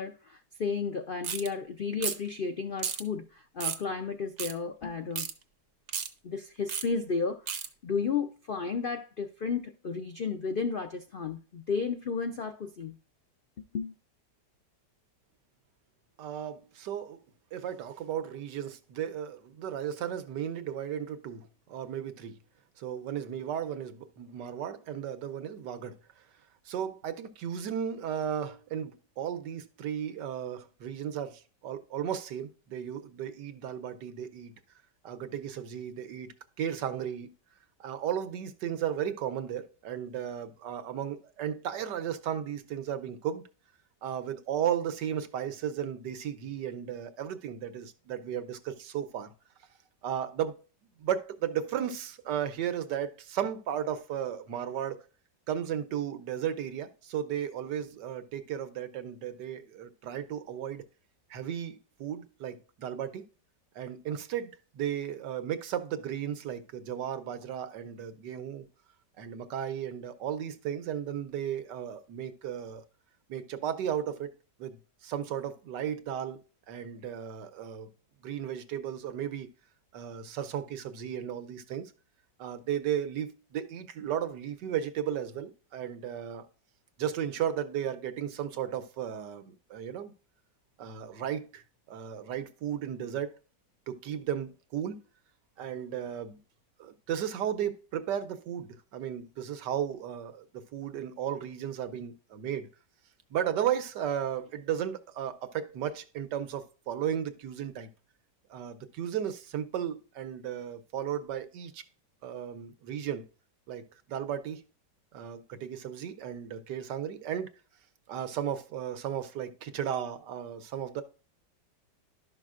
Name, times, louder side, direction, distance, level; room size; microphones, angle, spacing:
voice 1, 0.0-5.3 6.2-7.5 7.8-13.0 13.6-13.9, left 5 dB, 70° left, 0.5 m, -33 dB
sound 1, 1.2-1.5 2.0-2.3 2.8-3.0 3.6-3.8 4.4-4.5 5.2-5.3 5.9-6.1 6.7-6.9 7.5-7.7, right 7 dB, 50° right, 0.9 m, -32 dB
voice 2, 16.2-17.2 17.5-22.4 22.8-26.0 26.6-34.5 35.0-37.3 37.8-43.4 44.0-49.3 50.0-50.6 51.0-55.0 55.5-60.8 61.3-63.2 63.7-68.7 69.2-72.8 73.3-74.3 74.6-76.4 76.7-77.9 78.2-79.5 79.9-81.9 82.4-86.5 87.0-90.1 90.8-93.4 93.9-95.0 95.6-96.4 96.8-102.7 103.3-107.9 108.5-111.8 112.2-113.3 113.7-114.6 115.1-117.5 118.1-121.0, right 9 dB, 85° right, 1.5 m, -35 dB
11.5 x 6.0 x 2.5 m
omnidirectional pair, 1.8 m